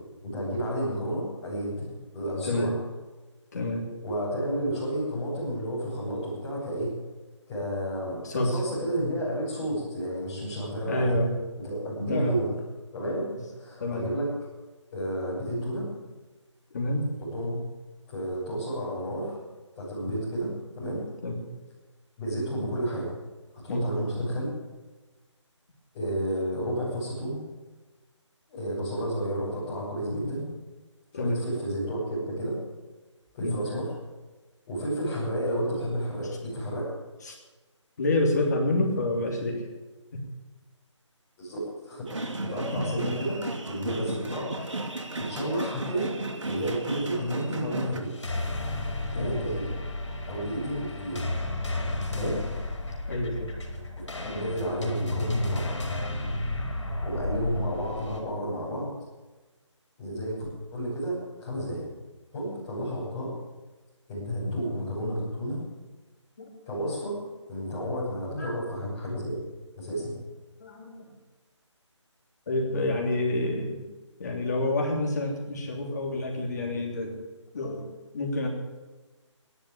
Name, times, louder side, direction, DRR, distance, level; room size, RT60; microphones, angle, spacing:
voice 1, 0.2-2.7 4.0-6.9 7.5-11.2 11.6-12.6 12.9-13.3 13.5-14.3 14.9-15.9 17.2-17.6 18.1-19.3 19.7-20.5 20.8-21.0 22.2-23.1 23.5-24.5 25.9-27.4 28.5-30.5 31.1-32.6 33.3-33.9 34.7-36.9 41.4-43.4 43.7-44.6 45.2-46.1 46.4-48.1 49.1-49.7 50.3-51.3 52.1-52.4 54.2-55.7 57.0-58.9 60.0-60.5 60.7-61.8 62.3-63.3 64.1-65.6 66.6-67.1 67.5-69.4 69.8-70.1, equal, 15° left, -9 dB, 7.1 m, -31 dB
voice 2, 3.5-3.9 8.2-8.6 10.9-11.4 12.1-12.4 13.8-14.1 16.7-17.1 21.2-21.4 23.7-23.9 31.1-31.4 33.4-33.6 37.2-37.3 38.0-39.6 40.1-40.2 42.7-42.8 49.1-49.4 53.1-53.5 66.4-66.5 68.4-68.6 70.6-71.1 72.5-73.9 74.2-77.2 77.5-78.5, left 2 dB, 35° left, 0 dB, 3.3 m, -28 dB
sound 1, 42.1-48.0, right 2 dB, 75° right, 2.5 m, -34 dB
sound 2, 48.0-58.2, left 2 dB, 65° left, 4.3 m, -33 dB
14.0 x 11.0 x 8.8 m, 1.2 s
figure-of-eight pair, 170°, 16 cm